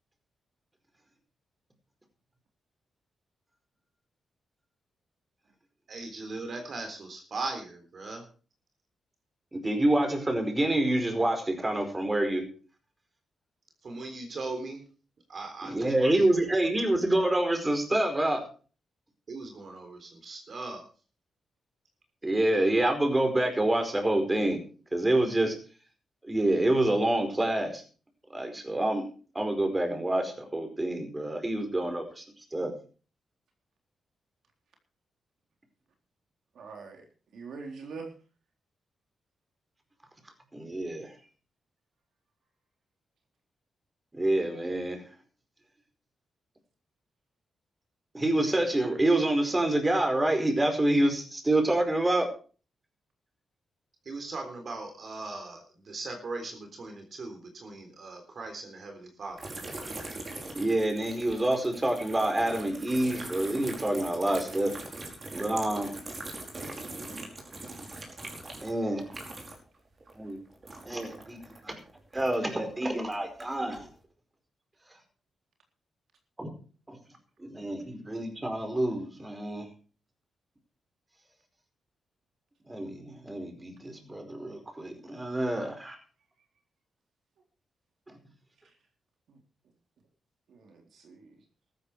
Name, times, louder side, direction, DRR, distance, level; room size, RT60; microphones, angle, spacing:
voice 1, 5.9-8.3 13.8-14.8 15.3-16.2 19.3-20.9 54.1-59.5, right 3 dB, 50° right, 5 dB, 3.6 m, -39 dB
voice 2, 9.5-12.4 15.6-18.4 22.2-24.6 24.9-25.5 26.2-27.8 28.3-29.0 29.3-32.2 32.5-32.7 40.5-41.1 44.1-45.0 48.1-52.3 60.5-64.7 65.3-65.9 68.6-69.0 70.1-70.4 70.8-71.4 71.6-71.8 72.1-73.9 76.4-76.5 76.9-77.0 77.4-79.6 82.7-86.0, right 1 dB, 20° right, 5 dB, 4.8 m, -27 dB
voice 3, 36.6-37.1 37.3-38.1 89.3-89.4 90.5-91.4, right 4 dB, 75° right, 2 dB, 3.7 m, -43 dB
sound 1, 59.4-69.8 70.0-72.5 73.0-73.9, right 2 dB, 35° right, 4.9 m, -42 dB
14.5 x 13.0 x 4.9 m, 0.38 s
cardioid pair, 100°, 0 cm